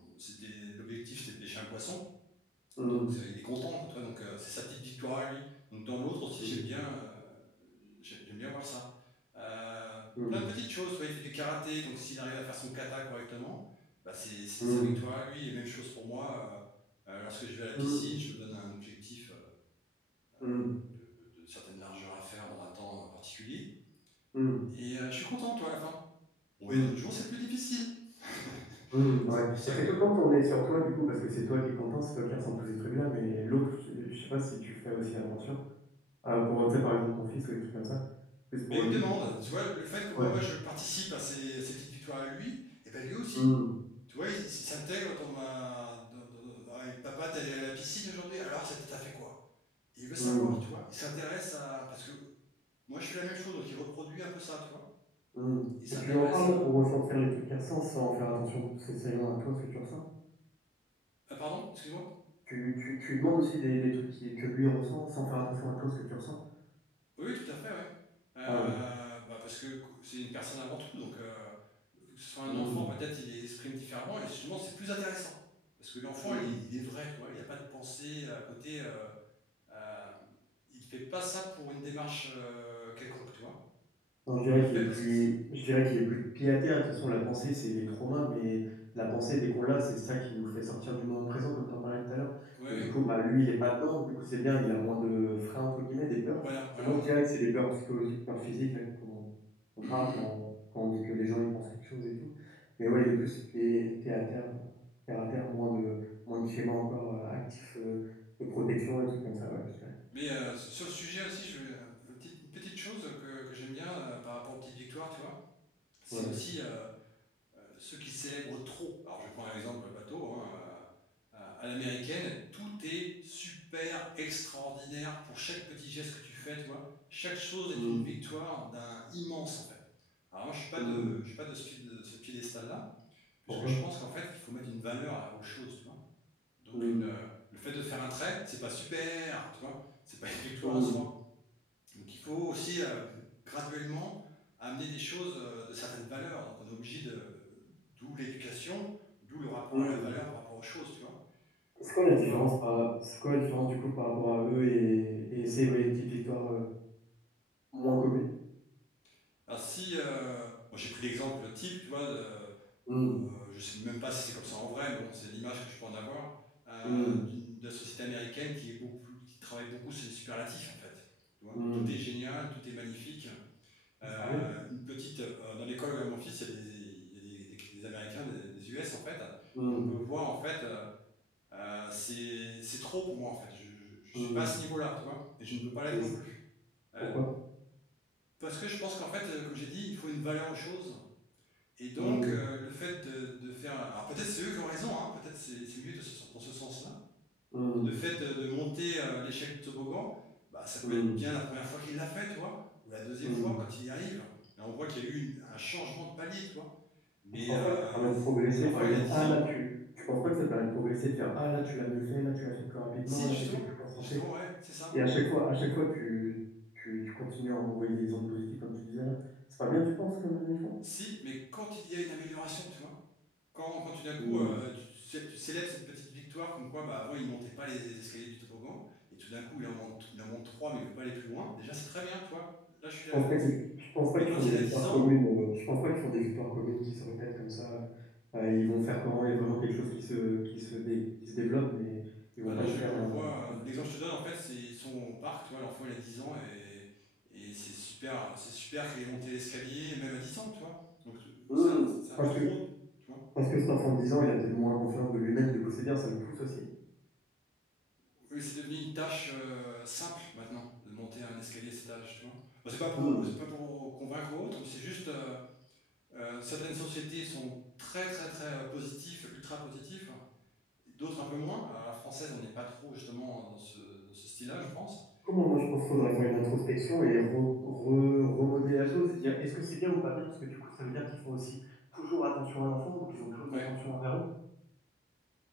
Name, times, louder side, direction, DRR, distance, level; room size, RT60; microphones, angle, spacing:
voice 1, 0.0-2.0 2.9-8.8 9.3-13.6 14.0-16.6 17.1-19.5 20.3-23.6 24.7-25.9 26.6-29.2 29.5-30.0 38.7-43.4 44.1-49.3 49.9-52.3 52.9-54.8 55.8-56.7 61.3-62.0 67.2-67.9 68.3-71.7 72.1-75.3 75.8-79.1 79.7-80.2 80.7-83.5 84.5-85.3 92.5-92.9 96.4-97.0 99.8-100.2 110.1-115.3 116.0-116.9 117.5-120.9 121.3-126.8 127.1-129.7 130.3-132.8 133.1-136.0 136.6-137.3 137.5-141.0 141.9-144.3 144.6-148.8 149.2-151.1 152.1-152.4 159.0-159.2 159.5-162.7 163.0-166.3 166.6-171.0 171.4-173.4 173.6-180.8 181.5-186.3 186.9-187.1 188.4-191.0 191.8-196.9 197.8-200.1 200.5-204.3 204.6-206.6 207.2-208.1 208.5-209.5 213.1-213.6 214.0-214.9 220.8-222.9 223.5-232.4 232.8-233.4 234.2-235.0 242.5-250.7 251.0-251.8 252.1-252.6 253.1-253.2 258.2-265.4 266.1-267.5 267.8-270.2 270.9-275.0 283.5-283.7, left 1 dB, 40° left, -6 dB, 2.6 m, -41 dB
voice 2, 2.8-3.1 6.4-6.6 10.2-10.3 14.6-15.0 17.7-18.0 20.4-20.7 24.3-24.6 26.7-26.9 28.9-29.4 29.9-35.6 36.2-38.0 38.5-39.0 40.1-40.3 43.3-43.7 50.2-50.5 55.3-55.7 56.0-60.0 62.5-66.3 68.5-68.7 72.5-72.8 76.2-76.5 84.3-88.6 88.9-96.4 96.8-99.2 99.9-100.4 100.7-101.6 101.9-104.7 105.1-105.9 106.3-108.0 108.5-109.9 116.1-116.3 127.7-128.0 130.8-131.1 133.5-133.8 136.7-137.0 140.6-140.9 149.7-150.0 151.8-156.6 157.7-158.3 162.9-163.2 166.8-167.2 171.5-171.9 174.2-174.4 179.5-179.9 184.1-184.4 185.9-186.0 187.1-187.3 191.9-192.3 197.5-197.9 200.8-201.2 203.2-203.5 207.5-207.6 207.9-209.6 210.0-213.3 213.8-214.2 214.9-216.3 216.7-219.1 219.6-220.7 224.2-224.5 233.1-234.1 234.4-237.8 238.3-241.0 241.2-242.0 242.4-243.2 251.5-251.9 252.2-252.5 253.3-256.5 263.0-263.2 275.3-280.3 280.6-281.6 281.9-284.2, equal, 20° left, -12 dB, 2.9 m, -32 dB
13.0 x 5.4 x 3.8 m, 0.71 s
head